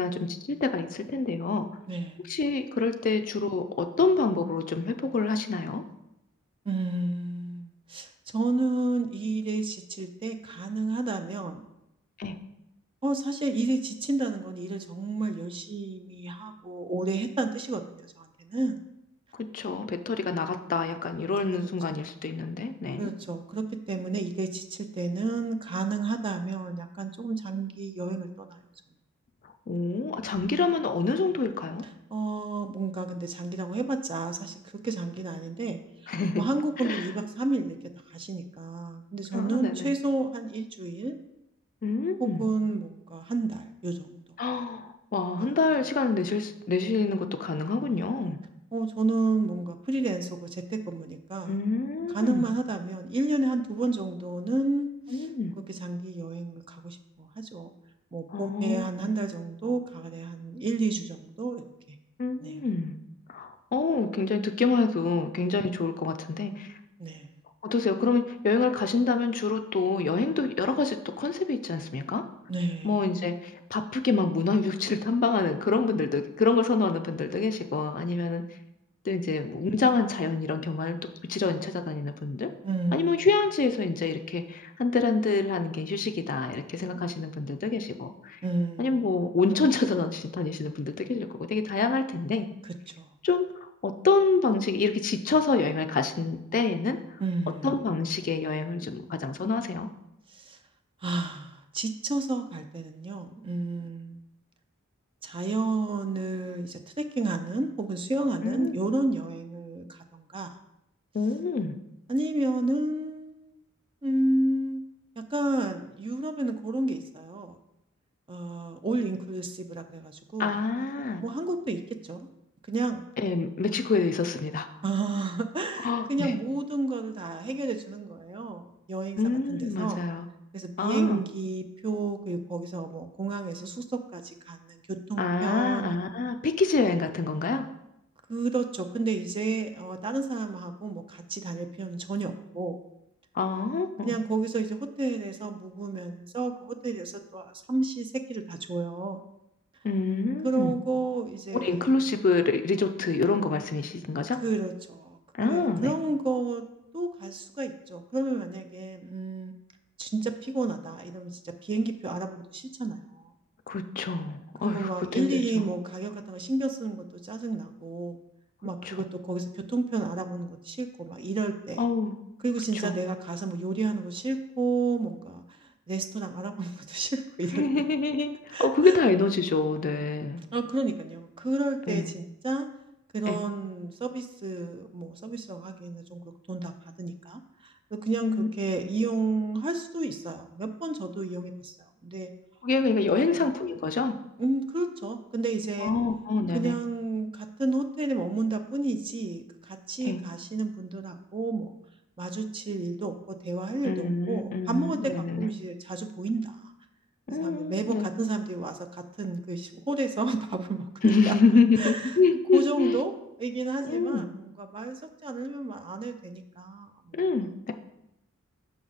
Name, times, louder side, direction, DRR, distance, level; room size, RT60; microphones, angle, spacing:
voice 1, 0.0-1.6 2.3-5.8 12.2-12.4 19.4-23.1 29.7-31.8 36.1-36.4 36.8-37.0 39.3-39.9 41.8-42.4 44.4-48.4 51.5-52.5 55.1-55.5 58.3-58.9 62.2-63.0 63.3-66.7 67.6-72.2 72.8-78.4 79.1-81.0 81.3-82.5 82.9-88.4 88.8-92.5 93.2-93.4 93.8-97.0 97.6-99.9 108.4-108.8 111.1-111.7 120.4-121.2 123.2-124.7 125.8-126.3 129.2-130.3 130.8-131.2 135.2-137.7 143.4-144.1 149.8-150.7 151.6-154.4 155.4-155.9 163.7-165.6 168.8-168.9 171.8-172.2 172.8-173.0 177.5-180.4 181.9-182.1 183.3-183.4 188.2-188.5 192.6-194.2 195.8-196.8 200.0-200.2 203.8-205.5 207.3-208.1 211.0-213.0 213.8-214.2 217.1-217.7, left 4 dB, 40° left, 8 dB, 0.4 m, -27 dB
voice 2, 1.9-2.2 6.7-11.6 13.0-18.8 21.6-21.7 23.0-24.6 24.9-28.6 32.1-37.8 38.1-41.2 42.2-44.2 48.7-51.6 52.1-55.3 55.7-57.7 58.1-61.7 62.4-62.6 67.0-67.3 72.5-73.1 82.6-83.3 88.4-89.1 92.6-93.1 97.2-97.8 100.3-100.6 101.0-104.3 105.2-110.6 112.1-113.6 114.0-114.8 115.3-117.6 118.3-120.6 121.2-121.8 122.1-122.3 122.7-123.0 124.8-129.2 129.5-130.0 130.5-136.0 138.3-142.8 144.0-149.2 150.4-151.9 154.4-156.6 156.9-159.5 160.0-163.3 164.6-168.2 168.6-171.9 172.4-177.6 178.5-179.0 180.5-182.7 183.1-186.2 186.5-191.7 192.0-192.3 193.2-193.5 194.4-195.9 196.5-201.8 202.2-206.7 207.4-211.4 211.8-212.1 212.5-213.1 213.4-217.2, right 3 dB, 25° right, 8 dB, 0.5 m, -31 dB
6.2 x 6.0 x 4.0 m, 0.84 s
head